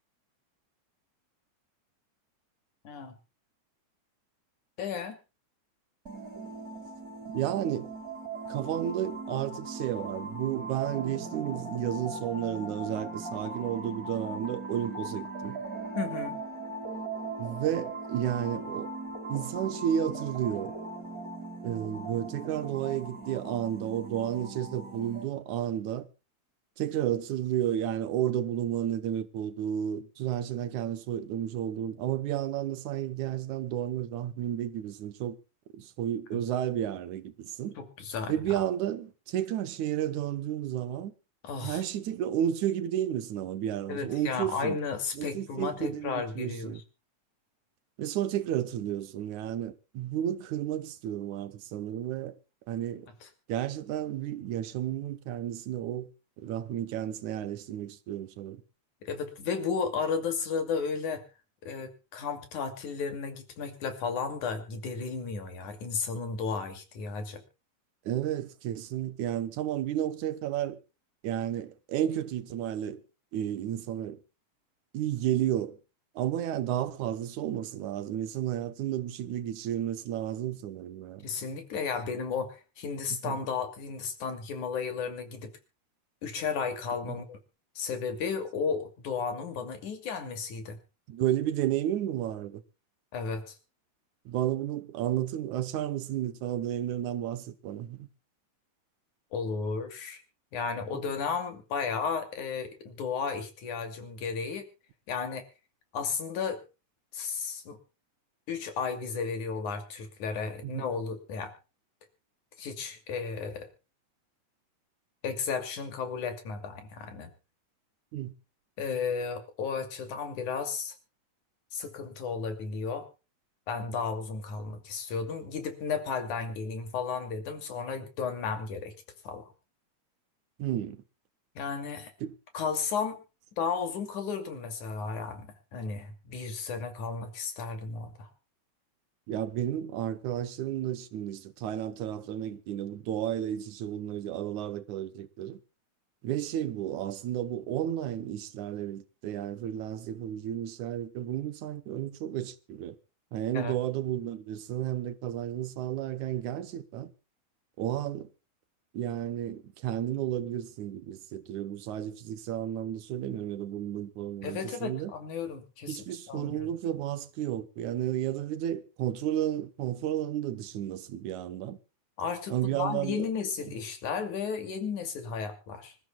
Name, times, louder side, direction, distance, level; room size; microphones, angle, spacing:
voice 1, 4.8-5.2 16.0-16.4 36.3-36.5 37.8-38.6 41.4-41.8 43.9-46.8 53.2-53.3 59.0-61.2 61.6-67.4 81.2-85.5 86.2-87.4 87.8-90.8 93.1-93.6 99.3-100.2 100.5-104.7 105.1-105.4 105.9-106.6 107.1-107.8 108.5-111.5 112.6-113.7 115.2-117.3 118.8-121.0 121.7-123.1 123.7-128.9 129.2-129.5 131.6-132.1 132.5-133.2 133.6-138.3 153.5-153.7 164.4-166.7 172.2-176.0, left 5 dB, 90° left, 4.0 m, -34 dB
sound 1, 6.1-25.2, right 3 dB, 30° right, 3.9 m, -39 dB
voice 2, 7.3-7.9 8.5-15.6 17.4-18.9 19.3-20.7 21.6-26.1 26.8-35.4 35.7-37.8 38.3-41.1 41.6-44.8 45.2-46.8 48.0-52.4 52.7-53.1 53.5-56.1 56.4-58.6 68.1-70.8 71.2-73.0 73.3-74.2 74.9-75.8 76.2-81.3 83.1-83.4 87.1-87.2 91.1-92.6 94.3-98.1 110.6-110.9 118.1-118.3 130.6-131.0 132.2-132.3 139.3-145.6 146.2-153.0 153.3-157.1 157.8-158.3 158.9-165.1 165.9-171.8 172.5-173.3, right 11 dB, 80° right, 2.5 m, -32 dB
26.0 x 13.5 x 2.3 m
omnidirectional pair, 3.4 m